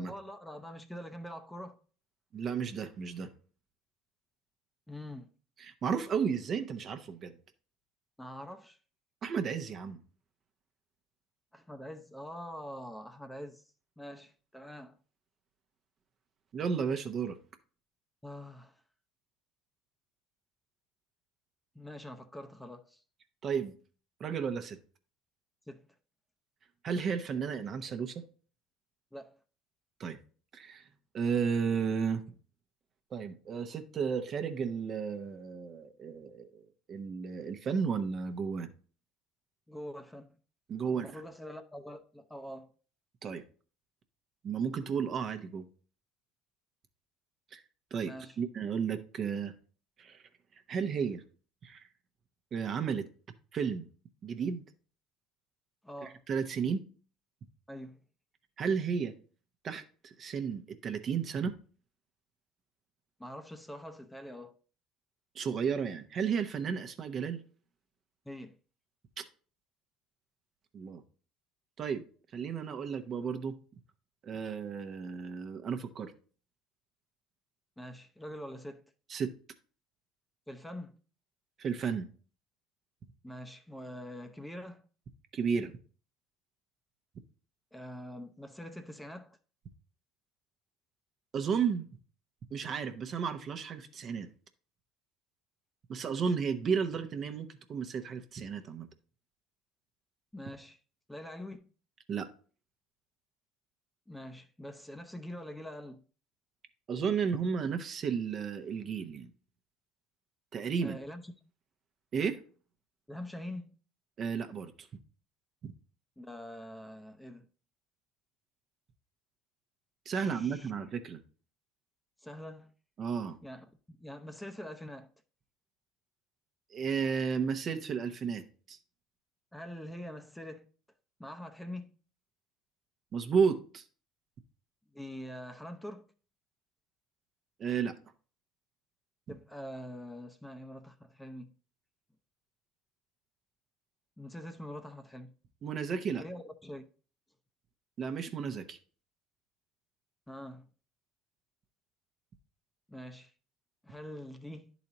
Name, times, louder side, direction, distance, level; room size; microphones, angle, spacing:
voice 1, 0.0-1.8 4.9-5.3 8.2-8.8 11.5-13.6 14.0-15.0 18.2-18.8 21.7-23.0 25.7-25.9 29.1-29.4 39.7-40.3 40.9-42.7 48.1-48.4 55.8-56.2 57.7-58.0 63.2-64.5 68.3-68.6 77.8-78.8 80.5-81.0 83.2-84.9 87.7-89.4 100.3-100.8 101.1-101.7 104.1-106.0 110.8-111.3 113.1-113.7 116.2-117.5 120.1-120.7 122.2-122.7 123.4-125.1 129.5-130.6 131.2-131.9 134.9-136.1 139.3-141.5 144.2-145.3 146.2-146.9 150.3-150.7 152.9-153.3 153.8-154.7, left 1 dB, 5° left, 0.7 m, -44 dB
voice 2, 2.3-3.3 5.6-7.3 9.2-10.0 16.5-17.4 23.4-23.7 24.2-24.8 26.8-28.2 30.0-30.2 30.5-30.9 31.1-32.2 33.1-38.7 40.7-41.2 43.2-43.4 44.4-45.6 47.5-47.6 47.9-49.5 50.0-50.2 50.7-51.2 51.6-51.8 52.5-53.1 53.5-53.9 54.2-54.6 56.0-56.8 58.6-59.1 59.6-61.5 65.3-67.4 70.7-71.0 71.8-72.0 72.3-73.6 74.2-76.1 79.1-79.3 81.6-82.1 85.3-85.7 91.3-91.9 92.5-94.3 95.9-98.9 102.1-102.3 106.9-109.3 110.5-111.0 112.1-112.4 114.2-114.9 115.6-115.7 120.1-121.2 123.0-123.4 126.7-128.8 133.1-133.8 137.6-137.9 145.6-146.2 148.0-148.8, right 6 dB, 45° right, 0.8 m, -33 dB
10.5 x 4.1 x 2.9 m
hypercardioid pair, 80°, 0 cm